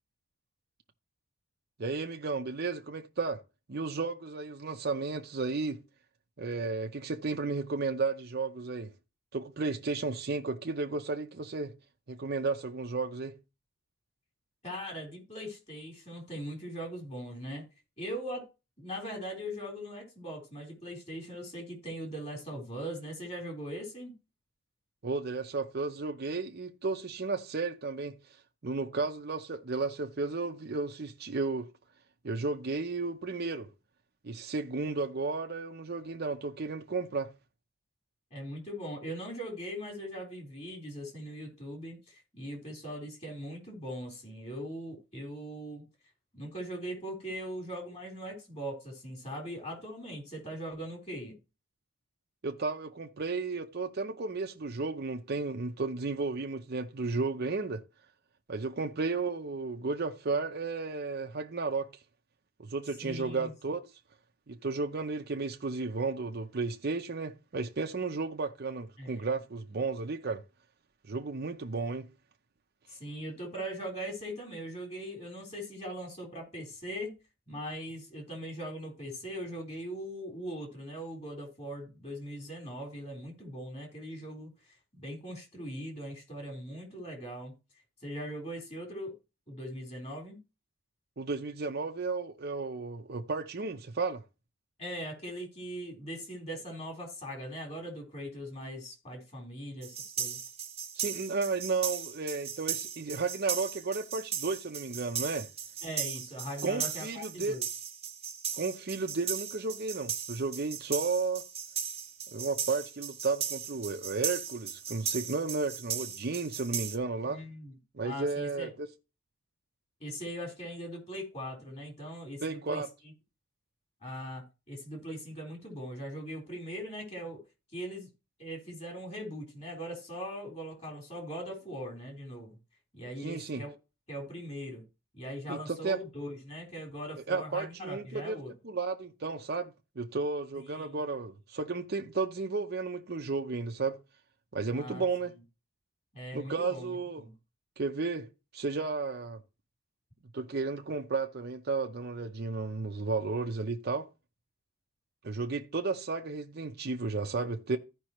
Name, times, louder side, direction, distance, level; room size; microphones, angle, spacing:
voice 1, 1.8-3.4 3.7-5.8 6.4-8.9 9.3-11.7 12.1-13.4 25.0-28.1 28.6-31.7 32.2-33.7 34.2-37.3 52.4-57.8 58.5-61.9 62.6-63.8 64.5-70.4 71.1-72.1 91.2-94.2 101.0-105.5 106.6-107.6 108.6-111.5 112.3-117.4 117.9-118.7 122.4-122.9 133.2-133.6 135.5-136.0 137.3-144.0 144.5-145.3 146.3-147.2 147.8-148.3 148.5-149.4 150.3-154.1 155.2-157.8, right 4 dB, 50° right, 0.7 m, -33 dB
voice 2, 14.6-17.7 18.0-18.4 18.8-24.2 38.3-45.9 46.3-51.4 63.0-63.5 69.0-69.3 72.9-77.1 77.5-84.5 84.9-87.5 88.0-89.1 89.5-90.4 94.8-100.4 105.8-107.7 117.2-117.7 118.0-118.7 120.0-123.1 124.0-127.4 127.7-128.1 128.4-132.6 132.9-133.7 134.1-134.8 135.1-138.5 140.8-141.0 144.7-145.0 146.1-147.3, equal, 30° left, 3.9 m, -40 dB
sound 1, 99.8-117.0, right 8 dB, 30° right, 1.0 m, -37 dB
15.0 x 5.4 x 3.0 m
head